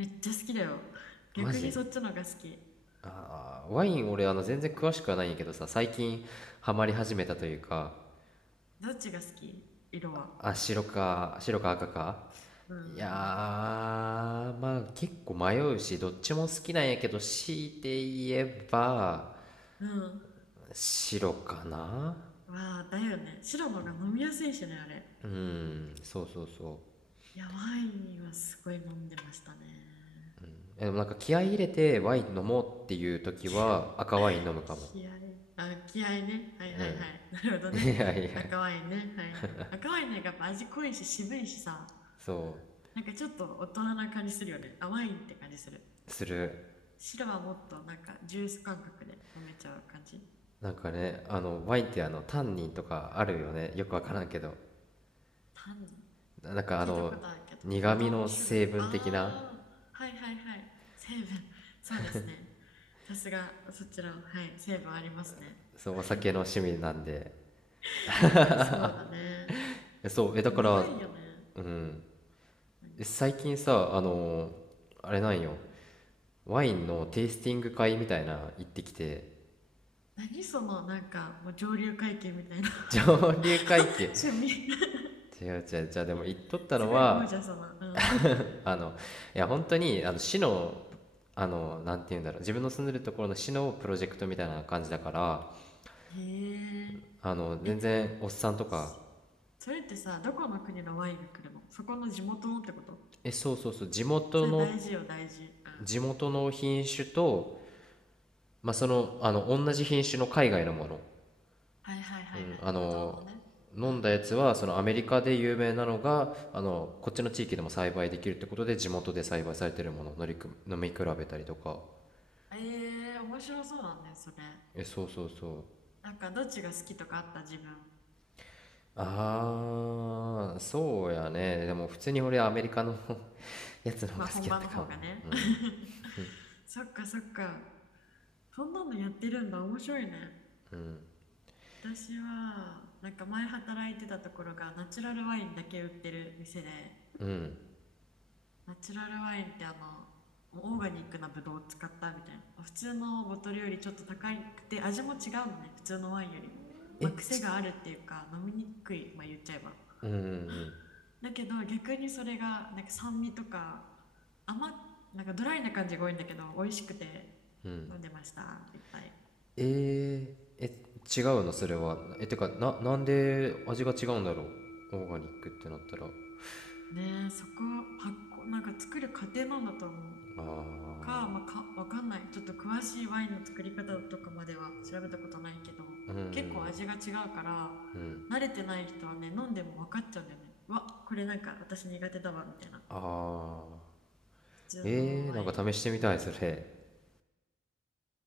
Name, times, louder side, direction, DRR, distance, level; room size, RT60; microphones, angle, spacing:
voice 1, 0.0-2.6 8.8-9.6 9.9-10.3 12.3-13.4 19.8-20.2 22.5-25.0 27.3-30.3 33.4-33.7 34.2-34.4 34.8-37.9 38.5-41.9 43.0-45.8 47.0-50.2 55.6-56.0 56.8-57.4 57.8-59.6 59.9-60.7 61.0-62.5 62.7-65.5 65.9-66.2 67.8-68.2 68.7-69.6 70.5-71.4 72.8-73.1 80.2-83.0 83.4-85.1 86.8-88.1 96.1-97.0 97.6-97.7 99.6-103.0 104.4-105.9 111.8-113.4 113.8-114.2 122.5-124.6 126.0-127.9 134.2-137.6 138.5-140.3 141.8-146.9 148.7-150.1 150.5-154.4 154.7-156.6 157.0-160.1 160.5-163.8 164.5-164.7 165.1-167.3 167.9-169.1 176.9-180.2 181.0-186.0 186.3-187.7 188.0-192.8 194.7-196.2, left 4 dB, 65° left, 9 dB, 0.7 m, -39 dB
voice 2, 1.4-1.7 3.0-7.9 10.4-12.2 12.4-19.7 20.7-22.2 25.2-26.8 27.2-27.3 30.4-34.9 36.7-37.1 37.7-38.5 39.3-39.7 42.2-42.6 46.1-46.5 49.3-49.5 50.6-54.5 56.4-57.1 57.6-59.3 61.9-62.2 63.0-63.1 65.8-67.2 68.1-68.9 69.5-70.9 71.6-72.0 73.0-74.5 75.0-75.9 76.5-78.5 78.9-79.2 82.9-84.1 85.4-87.2 87.9-90.8 91.4-96.2 97.2-98.9 103.2-104.7 105.8-107.4 108.6-111.0 112.3-113.2 113.7-121.8 124.7-125.6 128.4-128.7 129.0-134.8 135.2-135.5 136.2-136.3 140.7-141.0 141.6-141.9 147.2-147.5 157.0-157.4 160.0-160.7 167.6-167.9 168.9-169.0 169.6-170.3 170.6-170.7 171.1-174.5 174.9-175.3 175.6-176.1 176.4-176.8 180.4-181.2 186.1-186.7 187.9-188.2 192.9-193.8 194.8-196.6, equal, 5° left, 7 dB, 0.4 m, -32 dB
Motorcycle, 153.4-157.8, right 1 dB, 55° right, 1.1 m, -56 dB
sound 1, 171.6-189.3, right 1 dB, 90° left, 1.3 m, -49 dB
10.0 x 7.3 x 6.7 m, 1.2 s
head